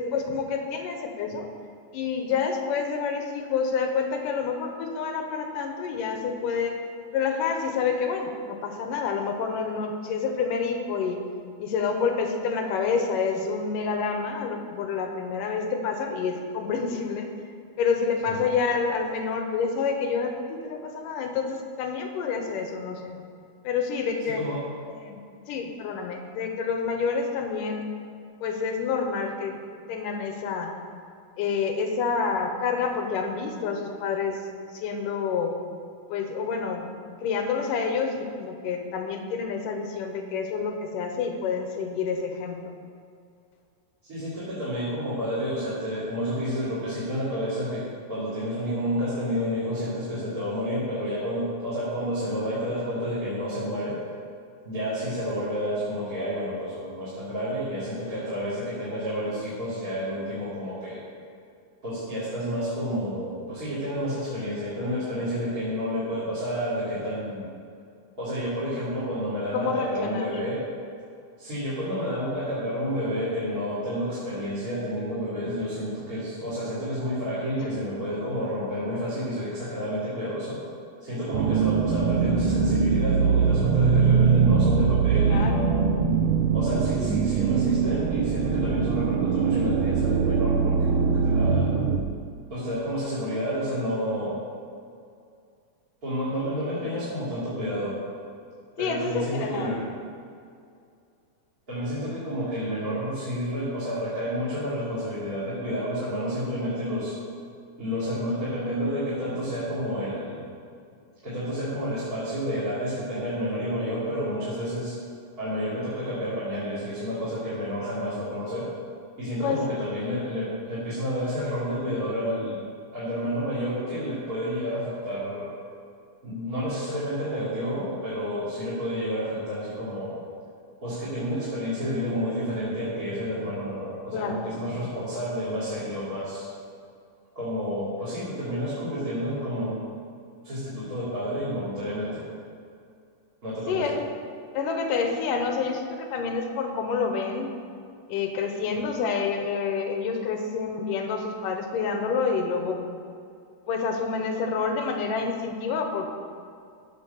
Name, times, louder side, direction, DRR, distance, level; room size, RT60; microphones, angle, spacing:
voice 1, 0.0-1.5 1.9-6.7 7.1-11.2 11.6-17.3 17.8-23.2 23.6-24.4 24.9-27.9 28.4-29.6 29.9-30.7 31.4-34.4 34.7-35.6 36.1-36.9 37.2-42.8 69.5-70.3 77.6-77.8 85.3-85.6 96.8-96.9 98.8-99.8 119.4-119.8 134.1-134.5 143.7-144.1 144.5-147.5 148.1-152.8 153.7-156.1, left 5 dB, 75° left, 4 dB, 2.6 m, -28 dB
voice 2, 44.1-54.0 54.6-61.0 61.8-67.5 68.2-70.6 71.4-80.6 81.0-85.9 86.5-91.7 92.5-94.4 96.0-98.0 98.8-99.8 101.7-107.2 107.8-110.4 111.2-115.0 115.4-118.7 119.2-122.6 122.9-125.5 126.2-130.2 130.8-136.5 137.4-139.8 140.4-142.2 143.4-143.9, equal, 25° right, -12 dB, 3.6 m, -30 dB
sound 1, 81.3-92.0, right 6 dB, 85° right, 2.5 m, -22 dB
15.0 x 5.7 x 7.1 m, 2.4 s
omnidirectional pair, 3.9 m